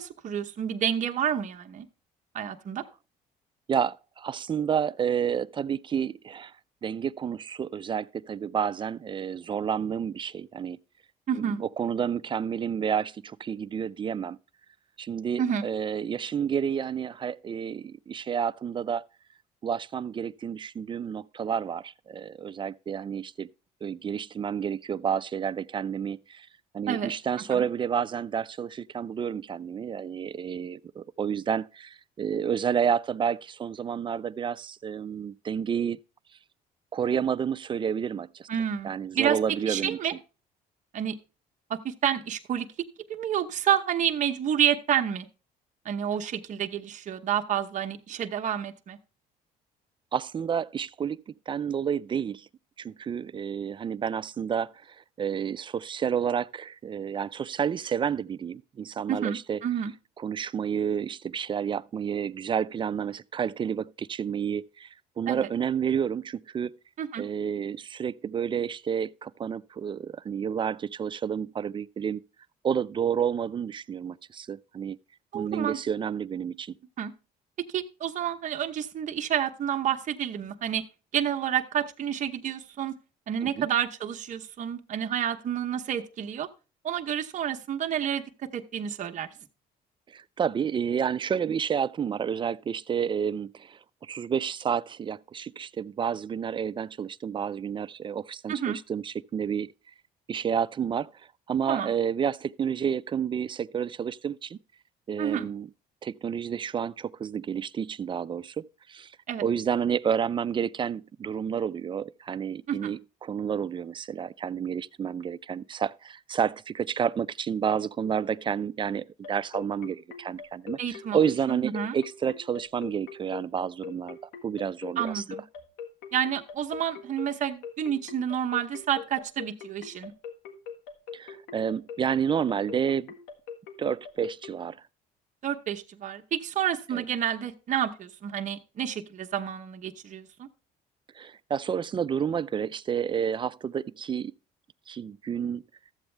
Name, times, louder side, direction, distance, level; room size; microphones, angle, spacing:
voice 1, 0.0-1.9 2.3-2.8 11.3-11.6 15.4-15.7 26.9-27.1 27.5-27.6 38.5-38.9 39.1-39.4 39.7-40.1 40.9-41.2 41.7-42.7 43.1-45.3 45.8-49.0 59.1-59.9 65.3-65.5 67.0-67.2 75.3-75.8 77.0-77.1 77.7-80.8 81.1-82.9 83.3-86.5 86.8-88.2 88.5-89.3 91.5-91.6 98.5-98.8 101.7-101.9 105.2-105.5 109.3-109.4 112.7-112.9 120.8-121.2 121.5-122.0 125.0-125.4 126.1-130.1 135.4-140.5, right 9 dB, 45° right, 1.0 m, -29 dB
voice 2, 3.7-6.5 6.8-10.8 11.4-14.4 15.0-19.0 19.6-23.5 23.8-26.5 26.7-36.0 36.9-38.5 38.8-40.0 50.1-52.5 52.8-59.6 60.2-66.7 67.2-72.2 72.6-75.0 75.3-76.8 83.4-83.7 90.1-99.7 100.3-101.1 101.5-104.6 105.1-105.7 106.0-109.1 109.4-124.2 124.4-125.2 131.1-133.1 133.8-134.8 136.9-137.0 141.1-144.3 144.9-145.6, right 7 dB, 30° right, 0.4 m, -30 dB
sound 1, 119.2-134.5, left 7 dB, 85° left, 1.6 m, -42 dB
13.0 x 8.0 x 3.3 m
cardioid pair, 110°, 17 cm